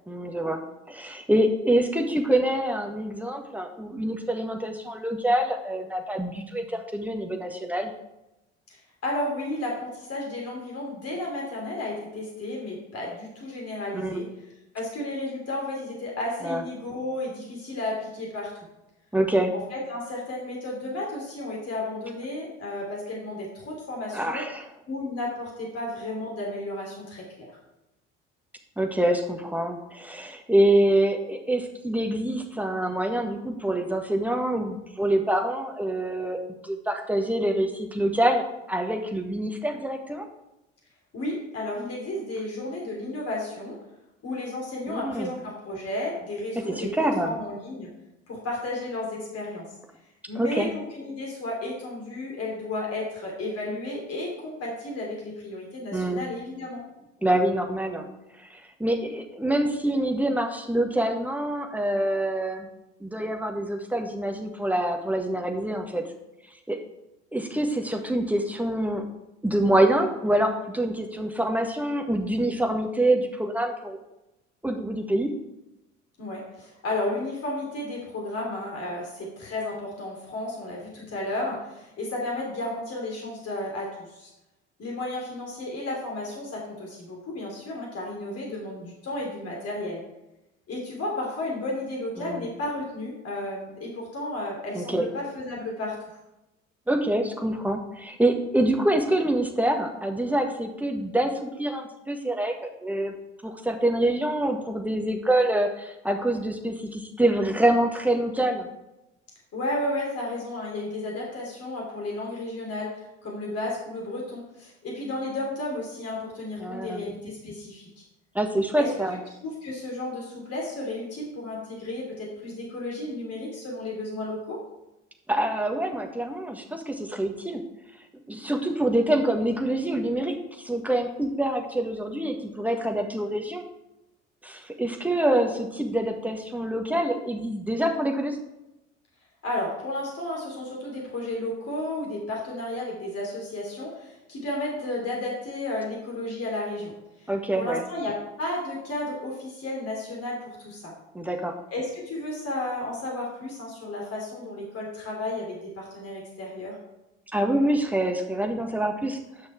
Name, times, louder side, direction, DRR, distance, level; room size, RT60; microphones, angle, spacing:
voice 1, 0.1-0.6 0.9-7.9 13.9-14.1 16.4-16.6 19.1-19.5 24.1-24.6 28.8-36.4 36.6-38.4 38.7-40.3 44.9-45.3 46.7-47.3 50.3-50.7 55.9-56.2 57.2-58.1 58.5-62.7 63.0-66.0 66.7-66.8 67.3-69.0 69.4-74.0 74.6-75.3 92.2-92.5 94.7-95.1 96.9-103.1 103.4-108.7 116.6-117.1 118.3-119.2 125.3-127.6 128.3-133.6 134.4-138.4 147.3-147.8 151.1-151.5 157.3-159.2, right 1 dB, 5° right, 3 dB, 1.6 m, -26 dB
voice 2, 8.7-14.3 14.7-18.5 19.5-24.5 24.9-27.5 41.1-43.8 44.2-47.9 48.3-49.7 50.3-56.8 76.2-84.3 84.8-90.0 90.7-96.0 109.5-118.0 118.8-124.6 139.4-147.3 147.5-150.9 151.7-156.8, left 2 dB, 40° left, -2 dB, 3.2 m, -33 dB
9.7 x 6.2 x 4.7 m, 0.92 s
figure-of-eight pair, 55°, 37 cm